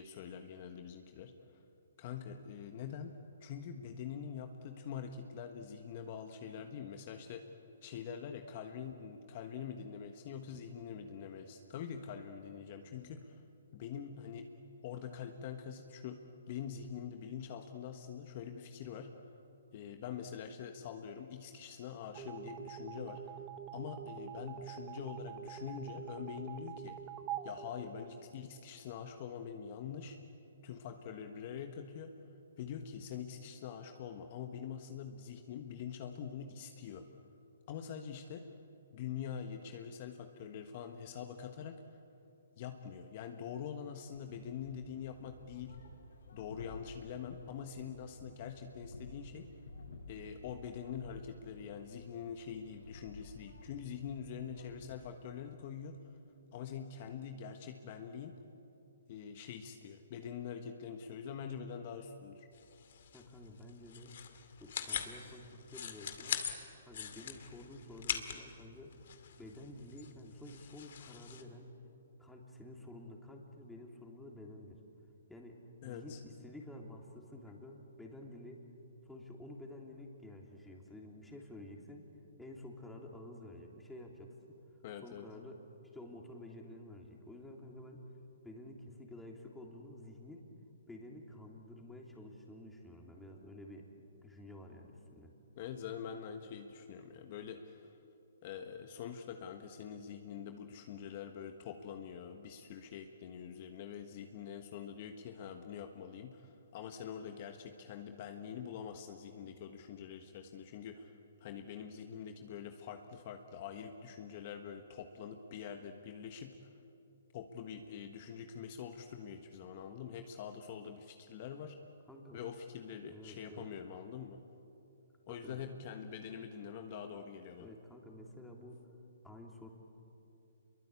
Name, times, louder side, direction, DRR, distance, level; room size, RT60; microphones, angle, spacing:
voice 1, 0.0-1.3 2.0-3.1 3.4-7.4 7.8-13.4 13.7-14.5 14.8-16.2 16.5-19.1 19.7-23.3 23.7-27.0 27.4-30.2 30.6-32.1 32.6-37.1 37.7-38.5 38.9-41.7 42.6-45.8 46.3-49.5 50.1-56.0 56.5-58.3 59.1-62.5 75.8-76.2 84.8-85.3 95.6-98.0 98.4-116.7 117.3-121.8 122.3-124.4 125.3-127.7, left 7 dB, 45° left, 5 dB, 1.4 m, -45 dB
sound 1, 22.1-28.6, right 11 dB, 25° right, 1.2 m, -46 dB
sound 2, 44.1-55.1, left 2 dB, 75° left, 6.9 m, -54 dB
sound 3, 62.5-71.4, left 8 dB, 60° left, 2.2 m, -43 dB
voice 2, 63.1-64.2 64.6-66.4 66.9-68.9 69.4-71.7 72.2-74.8 75.3-78.6 79.0-82.1 82.4-84.6 85.0-85.6 85.9-88.0 88.4-90.5 90.9-95.3 122.1-122.4 123.1-123.7 125.3-125.6 127.6-128.8 129.2-129.7, left 1 dB, 5° left, 0 dB, 3.2 m, -51 dB
27.0 x 22.5 x 8.5 m, 2.9 s
hypercardioid pair, 140°, 0 cm